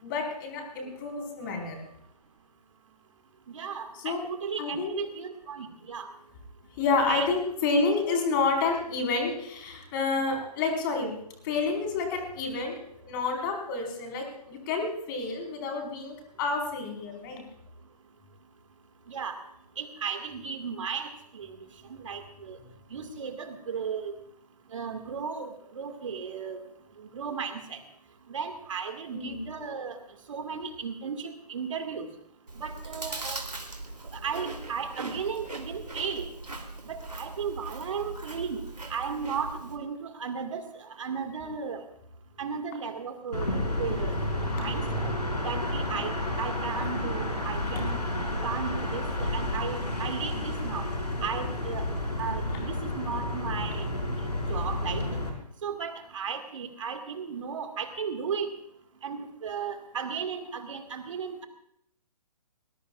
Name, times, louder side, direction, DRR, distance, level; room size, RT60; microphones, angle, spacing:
voice 1, 0.0-1.8 4.0-4.2 4.6-4.9 6.8-11.2 11.4-17.4 29.1-29.4 44.5-44.7 47.7-47.8, left 4 dB, 30° left, 2 dB, 4.8 m, -29 dB
voice 2, 3.5-6.1 7.1-7.3 10.2-10.5 19.1-19.4 19.8-21.6 21.9-22.6 22.9-24.1 24.7-26.6 27.0-27.8 28.3-30.0 30.3-32.1 32.6-33.4 34.1-36.2 36.8-38.6 38.9-41.8 42.4-44.2 44.5-45.1 45.4-46.1 46.4-48.0 48.4-50.9 51.2-51.8 52.2-54.2 54.5-55.0 55.6-58.5 59.0-61.5, right 6 dB, 50° right, 7 dB, 2.0 m, -35 dB
Chewing mastication, 32.5-39.8, right 2 dB, 80° right, 3.0 m, -40 dB
sound 1, 43.3-55.3, left 1 dB, 80° left, 5.4 m, -31 dB
22.5 x 20.0 x 2.5 m, 0.73 s
figure-of-eight pair, 130°, 21 cm